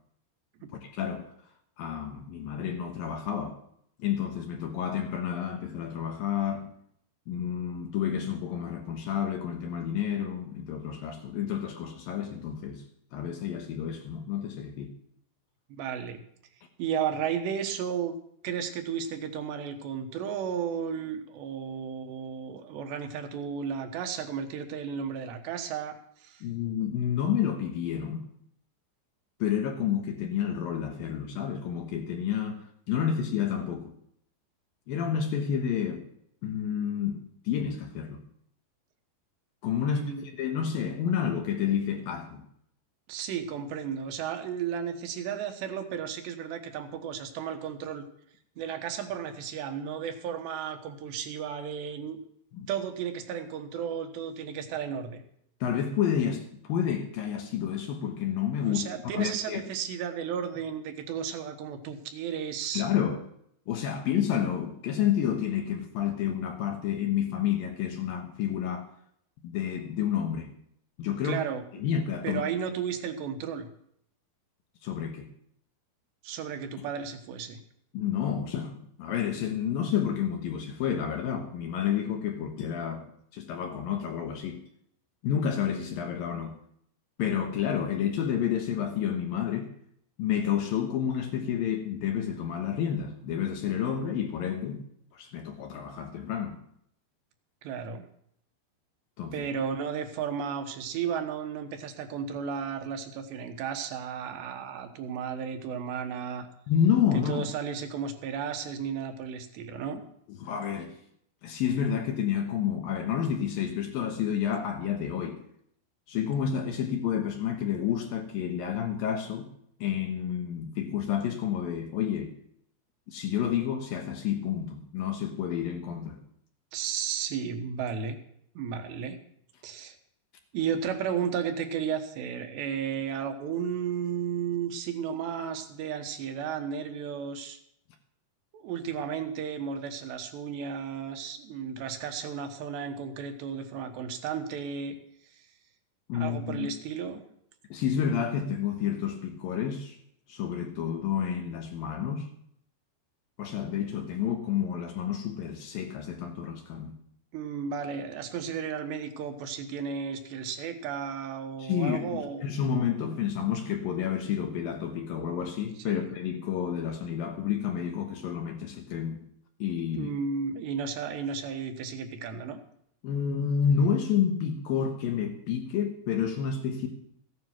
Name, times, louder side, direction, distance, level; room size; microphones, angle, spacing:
voice 1, 0.7-1.3 1.8-3.6 4.0-6.7 7.3-12.8 13.1-14.9 26.4-28.2 29.4-33.9 34.9-36.0 36.4-38.2 39.6-42.5 52.5-52.7 55.6-58.9 59.2-59.6 62.7-63.2 63.7-68.9 69.4-70.5 71.0-71.4 71.7-72.4 74.8-75.3 77.9-83.1 83.3-84.6 85.2-86.6 87.2-89.7 90.2-94.8 95.1-96.6 99.2-99.5 106.7-107.5 110.4-110.9 111.4-115.4 116.1-119.5 119.8-122.3 123.1-126.2 146.1-146.7 147.7-150.0 150.3-152.3 153.4-157.0 161.6-169.2 169.6-170.1 173.0-176.9, left 8 dB, 70° left, 2.6 m, -30 dB
voice 2, 15.7-16.2 16.8-18.2 18.4-26.5 39.8-40.3 43.1-48.1 48.6-52.2 52.7-55.2 58.6-62.9 71.2-71.8 72.2-73.7 76.2-77.6 97.6-98.1 99.3-106.5 107.1-110.0 126.7-128.2 128.6-129.2 129.6-130.0 130.5-137.6 138.5-145.0 145.3-145.5 146.1-147.2 157.3-162.5 165.9-166.1 170.0-172.6, right 7 dB, 80° right, 3.4 m, -34 dB
15.5 x 9.7 x 5.9 m
omnidirectional pair, 5.0 m